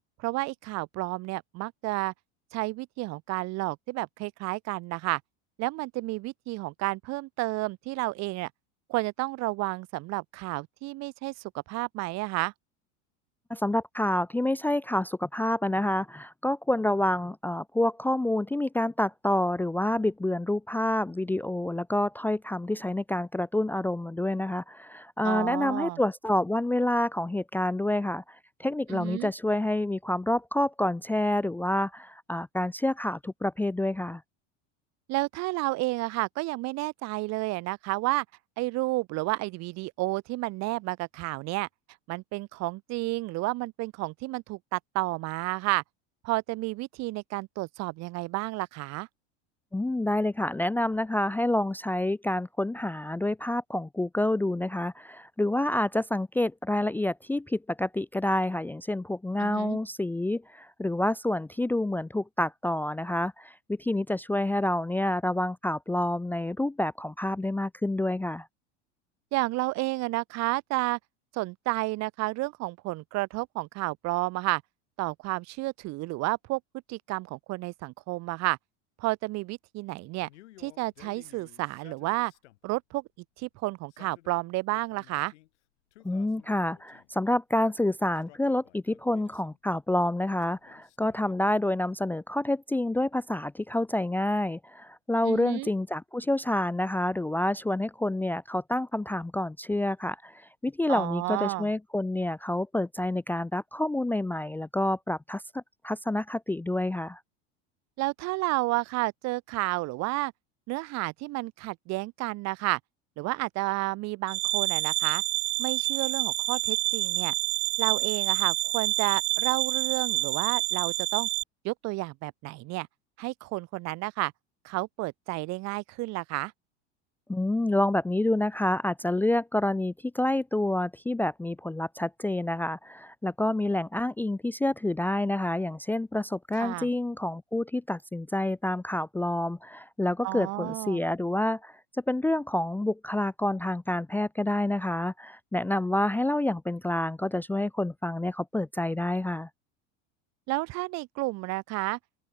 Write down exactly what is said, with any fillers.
เพราะว่าไอ้ข่าวปลอมเนี่ยมักจะใช้วิธีของการหลอกที่แบบคล้ายๆกันน่ะค่ะแล้วมันจะมีวิธีของการเพิ่มเติมที่เราเองอะควรจะต้องระวังสำหรับข่าวที่ไม่ใช่สุขภาพไหมอะคะสำหรับข่าวที่ไม่ใช่ข่าวสุขภาพอะนะคะก็ควรระวังเอ่อพวกข้อมูลที่มีการตัดต่อหรือว่าบิดเบือนรูปภาพวิดีโอแล้วก็ถ้อยคำที่ใช้ในการกระตุ้นอารมณ์ด้วยนะคะเอ่อ๋ออแนะนำให้ตรวจสอบวันเวลาของเหตุการณ์ด้วยค่ะเทคนิคเหล่าอือฮึนี้จะช่วยให้มีความรอบคอบก่อนแชร์หรือว่าอ่าการเชื่อข่าวทุกประเภทด้วยค่ะ แล้วถ้าเราเองอะค่ะก็ยังไม่แน่ใจเลยอะนะคะว่าไอ้รูปหรือว่าไอ้วิดีโอที่มันแนบมากับข่าวเนี่ยมันเป็นของจริงหรือว่ามันเป็นของที่มันถูกตัดต่อมาอะค่ะพอจะมีวิธีในการตรวจสอบยังไงบ้างล่ะคะอืมได้เลยค่ะแนะนำนะคะให้ลองใช้การค้นหาด้วยภาพของ กูเกิล ดูนะคะหรือว่าอาจจะสังเกตรายละเอียดที่ผิดปกติก็ได้ค่ะอย่างเช่นพวกเงาอือฮึสีหรือว่าส่วนที่ดูเหมือนถูกตัดต่อนะคะวิธีนี้จะช่วยให้เราเนี่ยระวังข่าวปลอมในรูปแบบของภาพได้มากขึ้นด้วยค่ะ อย่างเราเองอะนะคะจะสนใจนะคะเรื่องของผลกระทบของข่าวปลอมอะค่ะต่อความเชื่อถือหรือว่าพวกพฤติกรรมของคนในสังคมอะค่ะพอจะมีวิธีไหนเนี่ย New ที่จะ York ใช้สื่อ Daily สารหรือว่า Newsletter Stumper ลดพวกอิทธิพลของข่าวปลอม Sunday, ได้บ้างล่ะ February คะ nineteenth, อืมค่ะสำหรับการสื่อสารเพื่อลดอิทธิพลของข่าวปลอมนะคะก็ทำได้โดยนำเสนอข้อเท็จจริงด้วยภาษาที่เข้าใจง่ายเล่าอือฮึเรื่องจริงจากผู้เชี่ยวชาญนะคะหรือว่าชวนให้คนเนี่ยเขาตั้งคำถามก่อนเชื่อค่ะวิธีอ๋อ เหล่านี้ก็จะช่วยให้คนเนี่ยเขาเปิดใจในการรับข้อมูลใหม่ๆแล้วก็ปรับทัศทัศนคติด้วยค่ะ แล้วถ้าเราอะค่ะเจอข่าวหรือว่าเนื้อหาที่มันขัดแย้งกันนะคะหรือว่าอาจจะมีบางคนอะนะคะไม่เชื่อเรื่องของข้อเท็จจริงเนี่ยเราเองอะค่ะควรจะเล่าเรื่องหรือว่าเราจะต้องยกตัวอย่างแบบไหนเนี่ยให้คนคนนั้นนะคะเขาเปิดใจได้ง่ายขึ้นล่ะคะอืมลองแบบนี้ดูนะคะอาจจะเลือกกรณีที่ใกล้ตัวที่แบบมีผลลัพธ์ชัดเจนนะคะแล้วก็มีแหล่งอ้างอิงที่เชื่อถือได้นะคะอย่างเช่นประสบการณ์ค่ะจริงของผู้ที่ตัดสินใจตามข่าวปลอมแล้วก็อ๋เกิดผลเสีอยหรือว่าจะเป็นเรื่องของบุคลากรทางการแพทย์ก็ได้นะคะแนะนำว่าให้เล่าอย่างเป็นกลางก็จะช่วยให้คนฟังเนี่ยเขาเปิดใจได้ค่ะ แล้วถ้าในกลุ่มนะคะ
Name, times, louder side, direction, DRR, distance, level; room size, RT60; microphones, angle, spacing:
voice 1, 0.2-2.1 2.5-5.2 5.6-8.5 8.9-11.3 11.7-12.5 25.2-26.0 28.9-29.3 35.1-38.2 38.6-41.7 42.1-45.8 46.2-49.1 59.4-59.8 69.3-71.0 71.3-74.6 75.0-76.6 76.9-78.6 79.0-80.3 80.6-82.3 82.6-83.0 83.4-85.3 95.2-95.7 100.9-101.7 108.0-110.3 110.7-112.8 113.2-115.2 115.6-117.3 117.8-121.3 121.6-122.9 123.2-124.3 124.6-126.5 136.6-136.9 140.2-141.0 150.5-152.0, right 21 dB, 50° right, 1.2 m, -31 dB
voice 2, 13.5-34.2 49.7-68.5 86.0-107.2 127.3-141.8 142.1-149.5, left 1 dB, 5° left, 0.6 m, -28 dB
Male speech man speaking, 80.2-82.8 83.7-85.5 85.9-87.2 88.1-89.6 90.2-91.7, left 16 dB, 85° left, 6.1 m, -56 dB
sound 1, 114.3-121.4, right 21 dB, 85° right, 0.7 m, -28 dB
open air
supercardioid pair, 125°, 34 cm